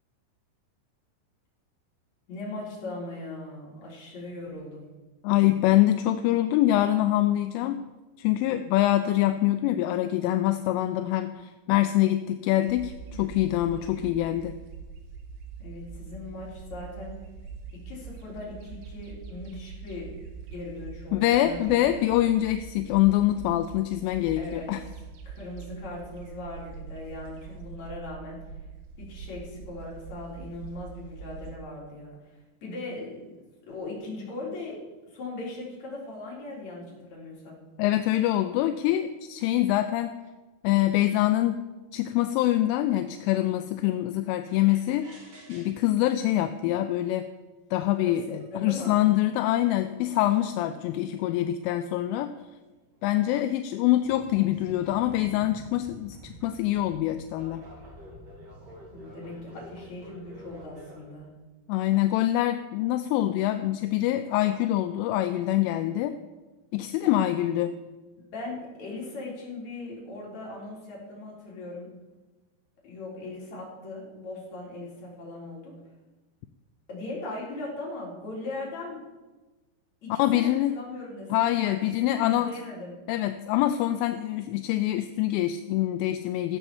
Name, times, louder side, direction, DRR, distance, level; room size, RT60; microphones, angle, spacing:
voice 1, 2.3-4.8 15.6-17.2 17.9-20.1 20.5-21.8 24.4-24.7 25.2-28.4 29.0-33.3 33.7-34.8 35.1-37.6 48.0-48.2 48.5-48.9 58.9-61.3 68.3-71.9 72.8-75.7 76.9-79.0 80.0-83.0, left 2 dB, 35° left, -5 dB, 4.5 m, -39 dB
voice 2, 5.2-7.9 8.2-14.6 21.1-24.9 37.8-40.2 40.6-41.6 41.9-45.1 45.5-47.3 47.7-52.3 53.0-57.6 61.7-66.2 66.7-67.8 80.2-80.8 81.3-82.5 83.1-86.6, left 14 dB, 85° left, 8 dB, 2.9 m, -25 dB
sound 1, 12.7-31.6, right 6 dB, 80° right, 4.2 m, -43 dB
sound 2, 44.5-46.1 47.0-47.1 47.8-47.9 48.2-49.1 49.8-50.9 51.8-53.4 56.0-56.2 57.2-61.1, equal, 35° right, 3.2 m, -50 dB
sound 3, 54.0-60.6, right 2 dB, ahead, 4.5 m, -49 dB
14.5 x 8.0 x 7.0 m, 1.2 s
omnidirectional pair, 6.0 m